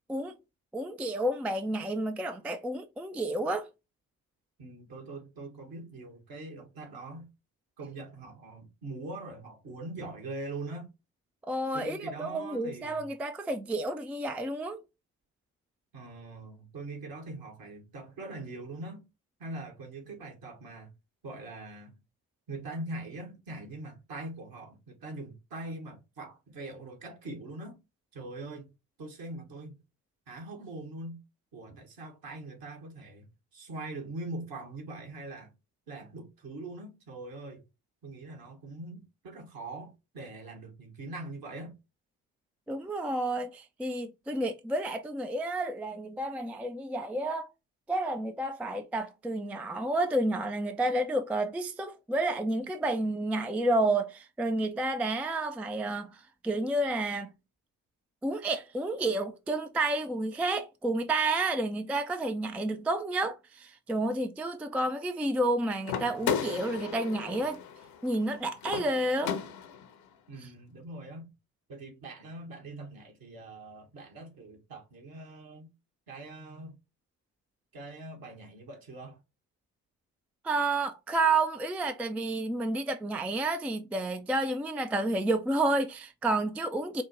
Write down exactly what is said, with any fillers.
Uống uống dẹo hông bạn? Ngại mà cái động tác uống uống dẹo á. Ừ, tôi tôi tôi có biết nhiều cái động tác đó, công nhận họ múa rồi họ uốn giỏi ghê luôn á. Ờ, ý Tôi cái là tôi không đó hiểu thì sao mà người ta có thể dẻo được như vậy luôn á. ờ, tôi nghĩ cái đó thì họ phải tập rất là nhiều luôn á, hay là có những cái bài tập mà gọi là người ta nhảy á, nhảy nhưng mà tay của họ người ta dùng tay mà vặn vẹo rồi các kiểu luôn á. Trời ơi, tôi xem mà tôi há hốc mồm luôn. Ủa tại sao tay người ta có thể xoay được nguyên một vòng như vậy, hay là làm đủ thứ luôn á. Trời ơi, tôi nghĩ là nó cũng rất là khó để làm được những kỹ năng như vậy á. Đúng rồi, thì tôi nghĩ với lại tôi nghĩ á, là người ta mà nhảy được như vậy á, chắc là người ta phải tập từ nhỏ á, từ nhỏ là người ta đã được ờ, tiếp xúc với lại những cái bài nhảy rồi, rồi người ta đã ờ, phải ờ, kiểu như là uống ẹ- uống dẹo chân tay của người khác của người ta á, để người ta có thể nhảy được tốt nhất. Trời ơi thì chứ tôi coi mấy cái video mà người ta uống dẹo rồi người ta nhảy á, nhìn nó đã ghê á. Ừ, đúng rồi á. Vậy thì bạn á, bạn đi tập nhảy thì ờ, bạn đã thử tập những ờ, cái ờ, cái ờ, bài nhảy như vậy chưa? Ờ, không, ý là tại vì mình đi tập nhảy á thì để cho giống như là tập thể dục thôi, còn chứ uống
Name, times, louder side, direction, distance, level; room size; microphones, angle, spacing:
voice 1, 0.7-3.7 11.4-14.8 42.7-47.5 47.9-57.3 58.2-67.6 68.0-69.4 80.4-87.0, right 2 dB, 5° right, 0.3 m, -30 dB
voice 2, 4.6-7.3 7.8-10.9 11.7-13.1 15.9-19.0 19.4-20.9 21.2-22.0 22.5-27.8 28.1-28.7 29.0-29.8 30.3-31.2 31.5-33.3 33.5-35.5 35.9-37.6 38.0-41.8 70.3-71.3 71.7-75.7 76.1-76.8 77.7-79.2, right 2 dB, 55° right, 1.6 m, -42 dB
sound 1, 65.8-69.9, left 7 dB, 55° left, 0.8 m, -35 dB
5.0 x 2.1 x 3.0 m
figure-of-eight pair, 45°, 43 cm